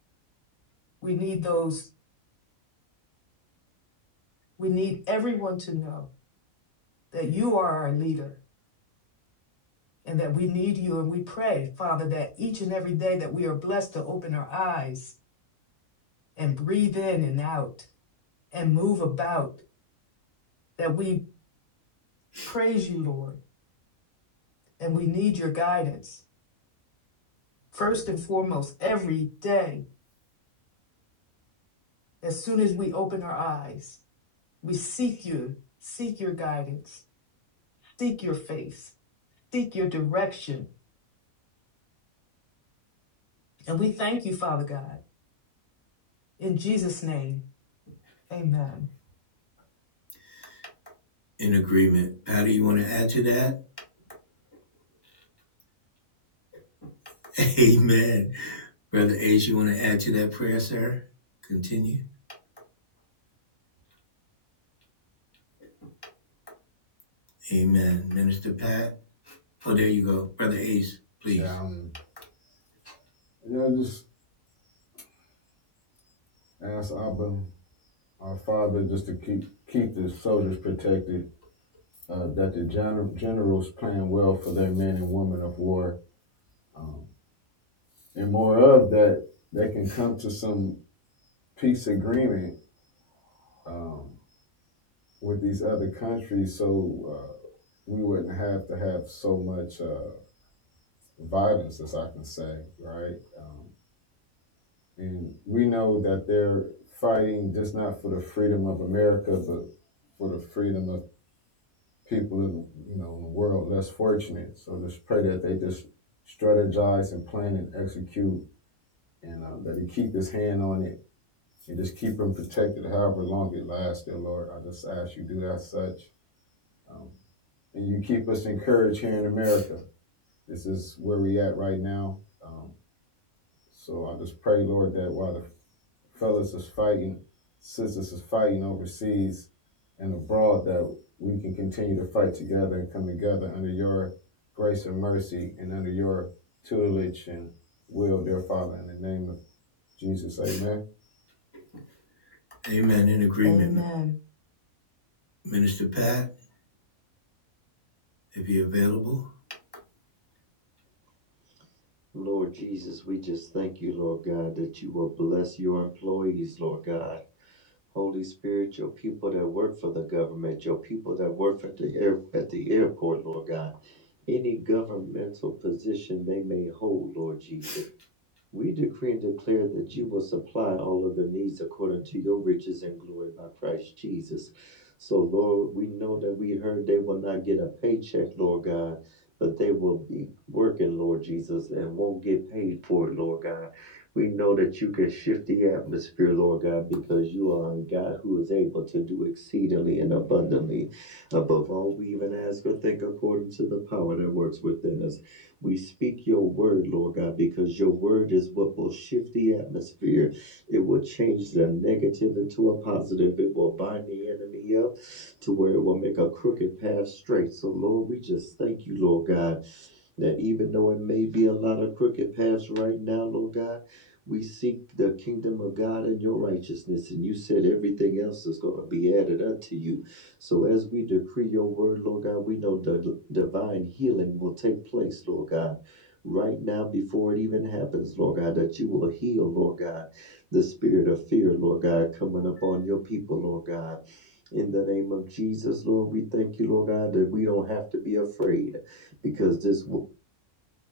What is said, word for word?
We need those. We need everyone to know that you are our leader and that we need you. And we pray, Father, that each and every day that we are blessed to open our eyes and breathe in and out and move about, that we praise you, Lord, and we need your guidance. First and foremost, every day, as soon as we open our eyes, we seek you, seek your guidance, seek your face, seek your direction. And we thank you, Father God. In Jesus' name, amen. In agreement. Patty, you want to add to that? Amen. Brother Ace, you want to add to that prayer, sir? Continue. Amen. Minister Pat. Oh, there you go. Brother Ace, please. Yeah, um, you know, just ask Abba, our Father, just to keep keep the soldiers protected, uh, that the gen- generals plan well for their men and women of war. Um, and more of that, they can come to some peace agreement um, with these other countries, so uh, we wouldn't have to have so much uh, violence, as I can say, right? Um, and we know that they're fighting just not for the freedom of America, but for the freedom of people in, you know, in the world less fortunate. So just pray that they just strategize and plan and execute, and uh, that he keep his hand on it and just keep them protected however long it lasts, dear Lord. I just ask you do that such. Um, and you keep us encouraged here in America. This is where we at right now. Um, so I just pray, Lord, that while the fellas is fighting, sisters is fighting overseas and abroad, that we can continue to fight together and come together under your grace and mercy and under your tutelage and will, dear Father, in the name of Jesus, amen. Amen, in agreement. Amen. Minister Pat, if you're available. Lord Jesus, we just thank you, Lord God, that you will bless your employees, Lord God. Holy Spirit, your people that work for the government, your people that work at the air, at the airport, Lord God, any governmental position they may hold, Lord Jesus, we decree and declare that you will supply all of their needs according to your riches and glory by Christ Jesus. So, Lord, we know that we heard they will not get a paycheck, Lord God, but they will be working, Lord Jesus, and won't get paid for it, Lord God. We know that you can shift the atmosphere, Lord God, because you are a God who is able to do exceedingly and abundantly above all we even ask or think, according to the power that works within us. We speak your word, Lord God, because your word is what will shift the atmosphere. It will change the negative into a positive. It will bind the enemy up to where it will make a crooked path straight. So, Lord, we just thank you, Lord God, that even though it may be a lot of crooked paths right now, Lord God, we seek the kingdom of God and your righteousness, and you said everything else is going to be added unto you. So as we decree your word, Lord God, we know the divine healing will take place, Lord God, right now before it even happens, Lord God, that you will heal, Lord God, the spirit of fear, Lord God, coming upon your people, Lord God. In the name of Jesus, Lord, we thank you, Lord God, that we don't have to be afraid, because this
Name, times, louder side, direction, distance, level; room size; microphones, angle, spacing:
voice 1, 1.0-1.9 4.6-6.1 7.1-8.3 10.0-15.1 16.4-17.7 18.5-19.5 20.8-21.2 22.5-23.4 24.8-26.2 27.7-29.8 32.2-34.0 34.6-35.5 35.8-37.0 38.0-38.9 39.5-40.6 43.6-45.0 46.4-47.4 48.3-48.9 153.4-154.2, left 4 dB, 75° left, 1.2 m, -27 dB
voice 2, 50.2-50.7 51.4-53.6 56.8-56.9 57.3-61.0 61.5-62.0 67.4-68.9 69.3-69.4 69.6-71.6 72.2-72.3 72.9-73.0 89.9-90.0 129.4-129.6 150.4-150.6 151.5-151.8 152.6-153.8 155.4-156.3 158.3-159.3 177.6-177.9, left 2 dB, 20° left, 1.1 m, -24 dB
voice 3, 71.4-71.8 73.4-74.0 76.6-77.4 78.2-79.4 79.7-81.2 82.1-85.9 86.7-87.0 88.1-89.2 89.5-90.7 91.6-92.5 93.6-94.0 95.2-97.4 97.9-100.2 101.2-103.6 105.0-106.7 107.0-109.6 110.2-111.0 112.1-115.8 116.4-117.9 118.1-118.4 119.2-120.9 121.7-125.9 126.9-127.1 127.7-129.8 130.5-132.1 132.4-132.7 133.9-135.4 136.2-137.2 137.6-139.4 140.0-140.9 141.2-144.1 144.6-146.2 146.6-147.5 147.9-149.3 150.0-150.8, left 2 dB, 60° left, 1.3 m, -27 dB
voice 4, 162.1-167.2 167.5-167.6 167.9-174.0 174.3-177.8 178.5-189.0 189.4-250.0, equal, 30° right, 1.0 m, -27 dB
3.7 x 3.6 x 2.3 m
omnidirectional pair, 1.5 m